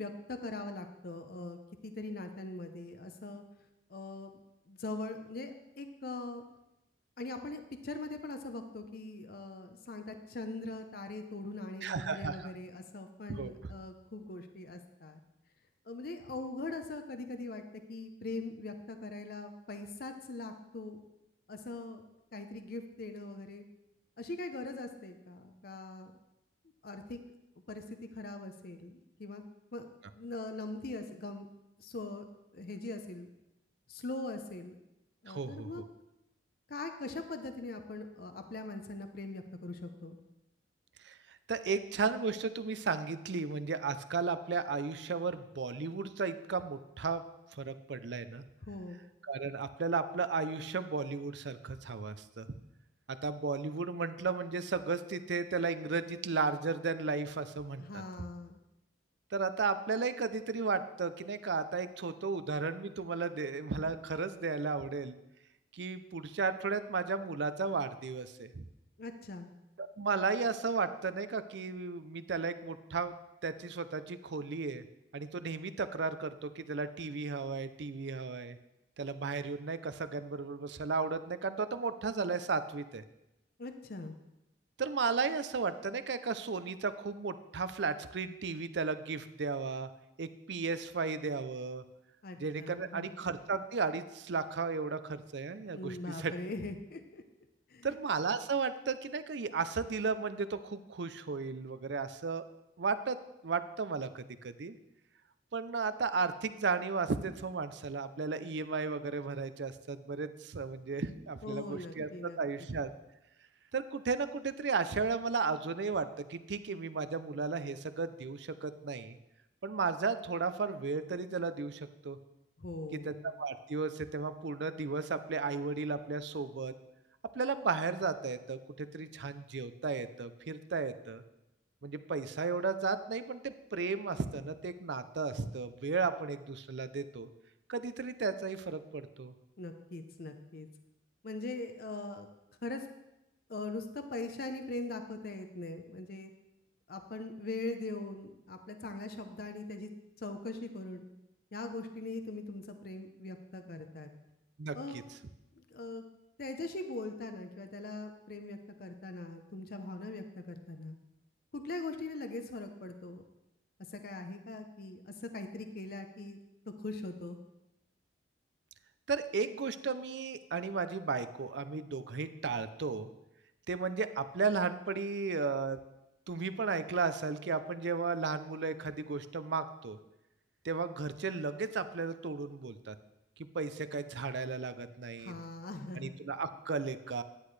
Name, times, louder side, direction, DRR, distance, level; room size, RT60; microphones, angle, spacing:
voice 1, 0.0-3.4 3.9-4.3 4.7-6.4 7.2-15.2 15.9-17.6 17.9-21.0 21.5-22.0 22.3-23.6 24.2-26.1 26.8-27.2 27.7-27.8 28.1-29.4 29.7-29.9 30.2-31.5 31.8-32.2 32.5-33.3 33.9-34.7 35.2-35.8 36.7-40.2 48.6-49.0 57.8-58.6 69.0-69.5 83.6-84.2 92.2-93.2 95.7-97.2 97.7-98.0 111.4-112.7 122.6-123.3 139.6-140.7 141.2-142.3 142.6-142.9 143.5-146.3 146.9-149.9 150.2-151.1 151.5-154.1 154.7-155.0 155.5-156.0 156.4-161.0 161.5-163.2 163.9-166.4 166.8-167.4 185.2-186.1, left 2 dB, 50° left, 7 dB, 0.7 m, -41 dB
voice 2, 11.8-12.5 13.3-13.5 35.3-35.8 41.0-41.2 41.5-47.2 47.5-48.4 49.2-52.5 53.1-58.0 59.3-65.2 65.7-68.6 69.8-73.1 73.4-74.8 75.1-78.6 79.0-83.0 84.8-89.9 90.2-91.8 92.4-96.3 97.8-102.4 102.8-103.2 103.4-104.8 105.5-112.1 112.4-112.9 113.7-119.2 119.6-122.2 123.0-126.7 127.3-131.2 131.8-137.3 137.7-139.3 154.6-155.0 169.1-173.1 173.7-175.8 176.3-180.0 180.6-182.9 183.5-185.3 185.9-187.2, right 4 dB, 65° right, 12 dB, 0.5 m, -34 dB
10.5 x 9.9 x 3.2 m, 0.91 s
head